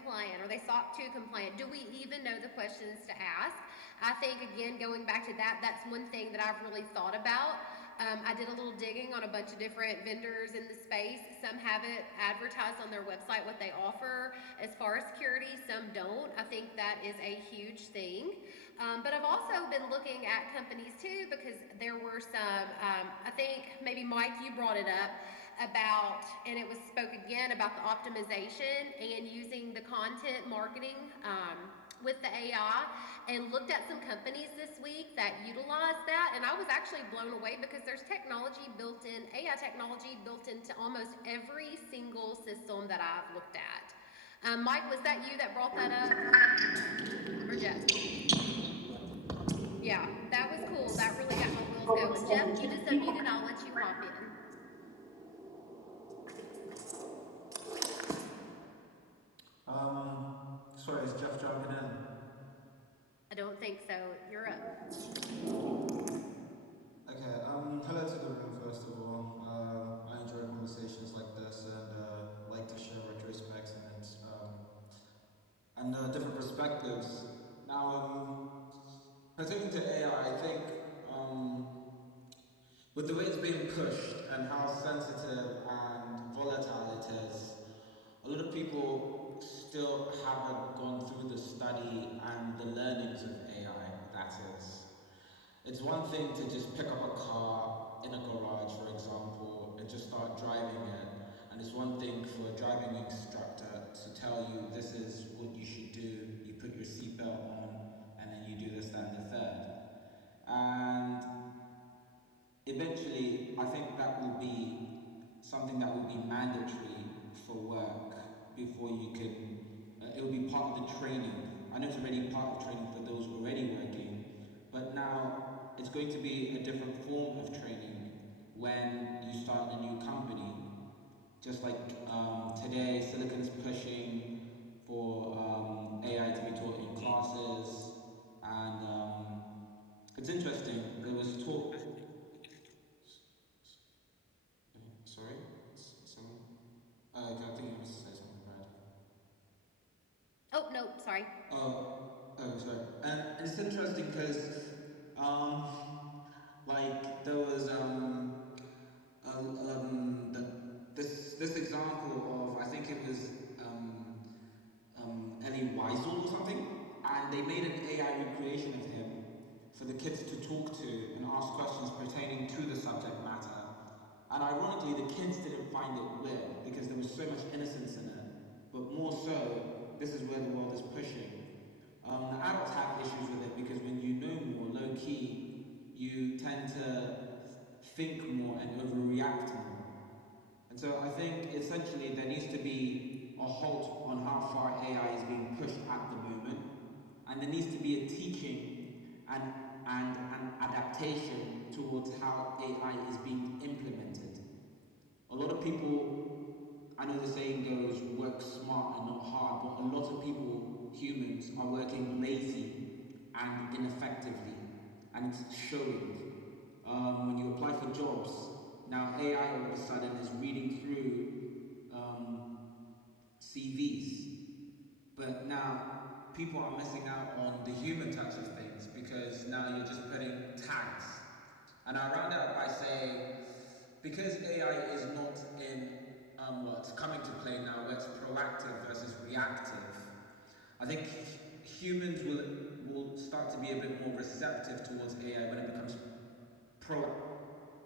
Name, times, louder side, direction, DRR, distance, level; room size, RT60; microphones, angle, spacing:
voice 1, 0.0-31.7 32.0-46.1 47.5-47.8 49.8-54.4 63.3-64.6 137.0-137.1 150.5-151.3, left 7 dB, 50° left, 10 dB, 0.3 m, -38 dB
voice 2, 45.7-50.2 50.5-53.4 53.8-58.6 64.5-66.2, right 1 dB, 15° right, 2 dB, 0.6 m, -35 dB
voice 3, 59.7-60.2 60.8-62.0 67.1-74.7 74.9-75.0 75.8-77.2 77.6-78.3 78.8-79.0 79.4-80.6 81.0-81.7 82.7-89.1 89.4-94.8 95.1-97.7 98.0-107.8 108.2-109.6 110.5-111.2 112.7-114.8 115.4-117.1 117.3-119.5 120.0-124.2 124.7-125.4 125.8-128.0 128.5-130.6 131.4-131.8 132.1-134.3 134.9-137.9 138.4-139.4 140.1-141.7 143.1-143.2 143.6-143.7 144.7-145.5 145.7-146.4 147.1-148.8 151.5-151.8 152.4-154.7 155.1-155.9 156.3-158.3 159.2-160.5 161.0-164.1 164.9-166.6 167.0-169.2 169.7-173.7 174.3-178.2 178.7-179.6 180.0-181.4 182.0-185.4 185.9-187.1 187.8-189.9 190.7-193.0 193.4-196.6 197.2-198.7 199.2-199.5 199.8-204.3 205.3-206.1 207.0-210.7 210.9-212.7 213.3-214.6 215.1-216.2 216.8-218.5 218.9-221.3 221.9-222.4 223.4-224.3 225.2-225.8 226.3-231.2 231.9-235.9 236.4-240.1 240.5-241.4 241.6-242.5 242.8-246.0 246.8-247.1, right 1 dB, 85° right, 0 dB, 1.5 m, -39 dB
9.6 x 6.1 x 6.0 m, 2.7 s
head